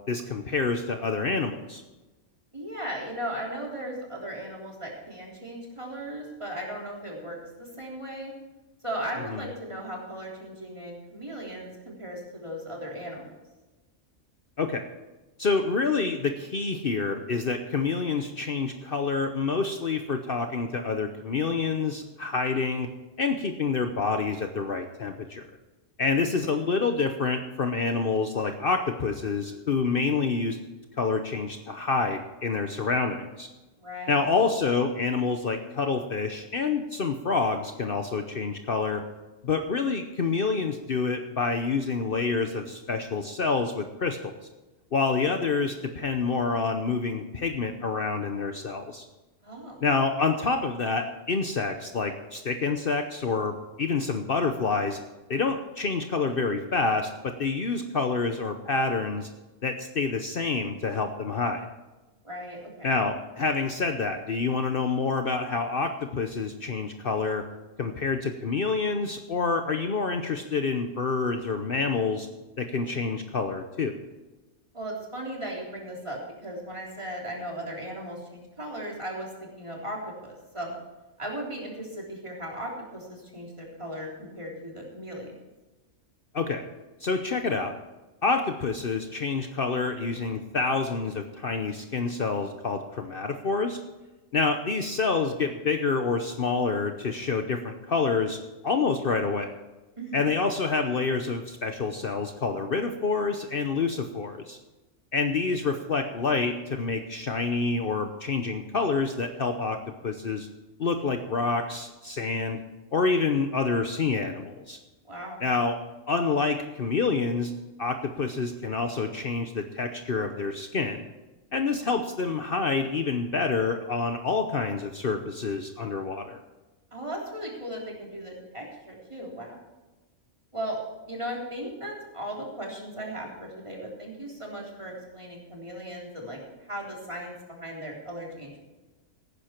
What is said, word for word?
this compares to other animals. Yeah, you know, I know there's other animals that can change colors, but I don't know if it works the same way. So I would like to know how color changing in chameleons compares to those other animals. Okay. So, really, the key here is that chameleons change color mostly for talking to other chameleons, hiding, and keeping their bodies at the right temperature. And this is a little different from animals like octopuses, who mainly use color change to hide in their surroundings. Now, Right. also, animals like cuttlefish and some frogs can also change color, but really, chameleons do it by using layers of special cells with crystals, while the others depend more on moving pigment around in their cells. Oh, Now, on top of that, insects like stick insects or even some butterflies, they don't change color very fast, but they use colors or patterns that stay the same to help them hide. right. Okay. Now, having said that, do you want to know more about how octopuses change color compared to chameleons, or are you more interested in birds or mammals that can change color too? Well, it's funny that you bring this up because when I said I know other animals change colors, I was thinking of octopus. So I would be interested to hear how octopuses change their color compared to the chameleons. Okay, so check it out. Octopuses change color using thousands of tiny skin cells called chromatophores. Now, these cells get bigger or smaller to show different colors almost right away. And they also have layers of special cells called iridophores and lucifores. And these reflect light to make shiny or changing colors that help octopuses look like rocks, sand, or even other sea animals. Wow. Now, unlike chameleons, octopuses can also change the texture of their skin. And this helps them hide even better on all kinds of surfaces underwater. Oh, that's really cool that they can do the texture too. Wow. Well, you know, I think that's all the questions I have for today, but thank you so much for explaining chameleons and like how the science behind their color change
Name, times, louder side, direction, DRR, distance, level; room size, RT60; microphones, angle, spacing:
voice 1, 0.1-1.8 9.3-9.4 14.6-14.9 15.4-22.9 23.2-25.4 26.0-30.6 31.0-33.5 34.1-39.0 39.4-44.3 44.9-49.0 49.8-55.0 55.3-59.3 59.6-61.7 62.8-67.4 67.8-72.3 72.6-73.9 86.3-86.7 87.0-87.7 88.2-93.8 94.3-98.4 98.6-99.5 100.1-104.6 105.1-109.8 110.0-110.5 110.8-112.6 112.9-114.8 115.4-115.8 116.1-117.5 117.8-121.1 121.5-126.4, left 4 dB, 50° left, 6 dB, 1.0 m, -27 dB
voice 2, 2.5-8.3 8.8-13.3 26.2-26.4 33.8-34.3 49.4-49.8 62.2-62.9 74.7-80.7 81.2-85.3 100.0-100.3 115.0-115.4 126.9-129.6 130.5-138.6, right 1 dB, 25° right, -2 dB, 3.6 m, -37 dB
17.5 x 10.0 x 4.5 m, 1.1 s
omnidirectional pair, 1.3 m